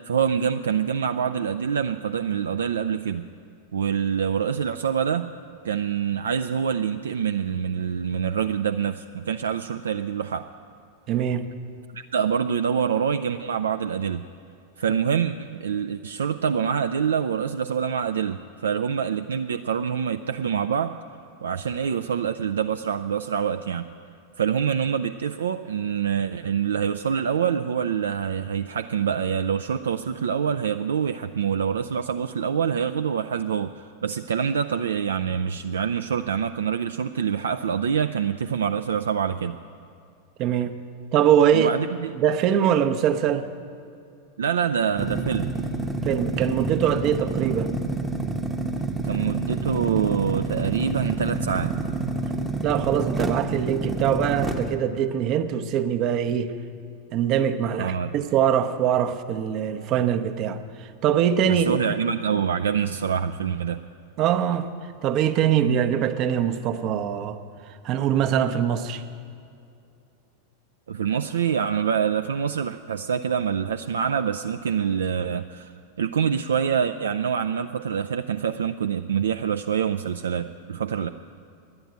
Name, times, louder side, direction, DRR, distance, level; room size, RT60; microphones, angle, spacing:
voice 1, 0.1-3.2 3.7-5.3 5.6-10.5 11.9-14.3 14.8-21.0 21.4-23.9 24.4-39.6 41.5-42.1 44.4-45.5 49.0-51.7 57.8-58.1 61.4-63.8 70.9-75.7 76.0-81.1, right 7 dB, 65° right, 8 dB, 0.3 m, -25 dB
voice 2, 11.1-11.4 40.4-40.7 41.1-41.7 42.2-43.5 46.0-47.7 52.6-56.5 57.1-62.0 64.2-64.7 65.0-67.4 67.8-69.0, right 9 dB, 40° right, 9 dB, 0.7 m, -23 dB
sound 1, 45.0-54.7, right 3 dB, 10° right, 0.8 m, -28 dB
11.0 x 8.9 x 9.2 m, 2.4 s
figure-of-eight pair, 90°, 0 cm